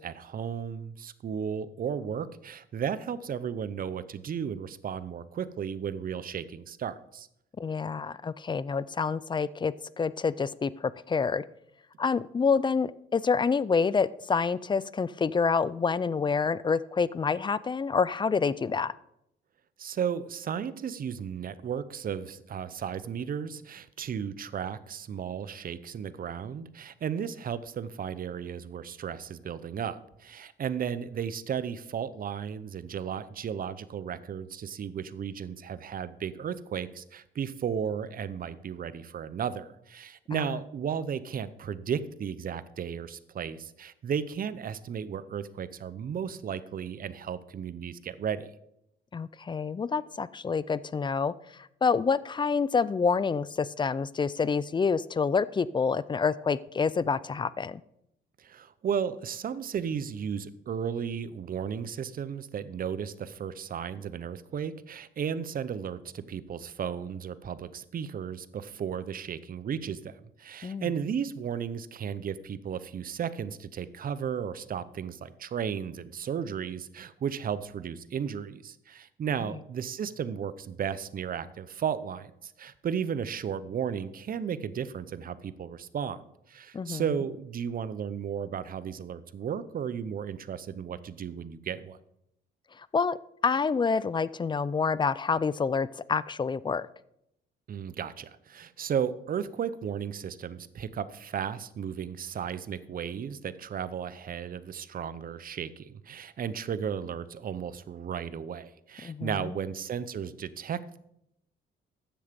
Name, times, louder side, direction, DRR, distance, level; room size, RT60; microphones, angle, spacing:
voice 1, 0.0-7.3 19.8-48.5 58.4-92.0 97.7-111.0, right 7 dB, 45° right, 15 dB, 0.7 m, -34 dB
voice 2, 7.6-11.4 12.0-18.9 40.3-40.6 49.1-51.3 51.8-57.8 70.6-70.9 79.3-79.5 86.7-87.0 92.9-93.2 93.4-96.9 109.0-109.5, left 5 dB, 25° left, 19 dB, 0.4 m, -27 dB
10.0 x 7.2 x 5.1 m, 0.78 s
cardioid pair, 90°, 20 cm